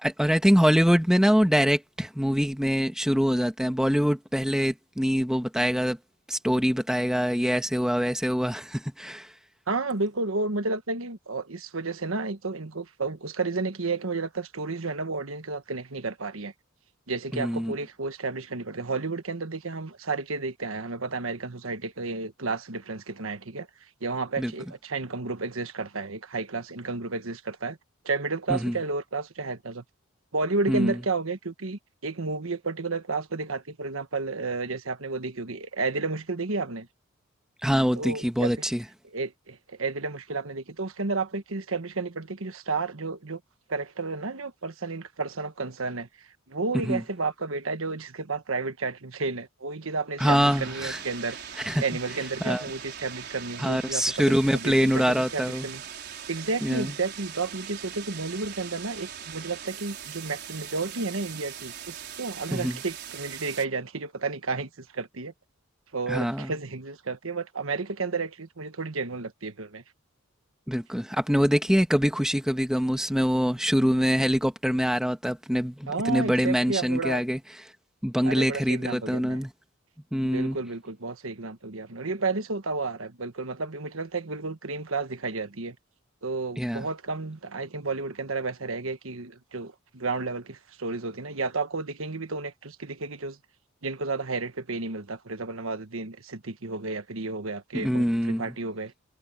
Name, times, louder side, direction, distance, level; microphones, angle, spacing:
voice 1, 0.0-6.0 6.3-9.3 17.3-17.7 24.4-24.5 28.5-28.7 30.7-30.9 37.6-38.8 46.8-47.0 50.2-51.0 51.6-51.8 52.4-52.6 53.6-55.7 56.6-56.9 62.5-62.8 66.1-66.5 70.7-77.4 78.0-79.5 80.1-80.6 86.6-86.9 97.7-98.5, equal, 5° right, 1.4 m, -24 dB
voice 2, 9.7-16.5 17.1-23.7 24.0-27.8 28.0-29.8 30.3-36.9 38.0-38.5 39.0-43.4 43.7-55.8 56.3-65.3 65.9-69.8 75.9-77.4 78.2-79.4 80.2-85.7 86.2-93.4 93.8-98.9, right 3 dB, 70° right, 1.3 m, -32 dB
sound 1, 50.2-63.7, right 8 dB, 55° right, 4.8 m, -41 dB
head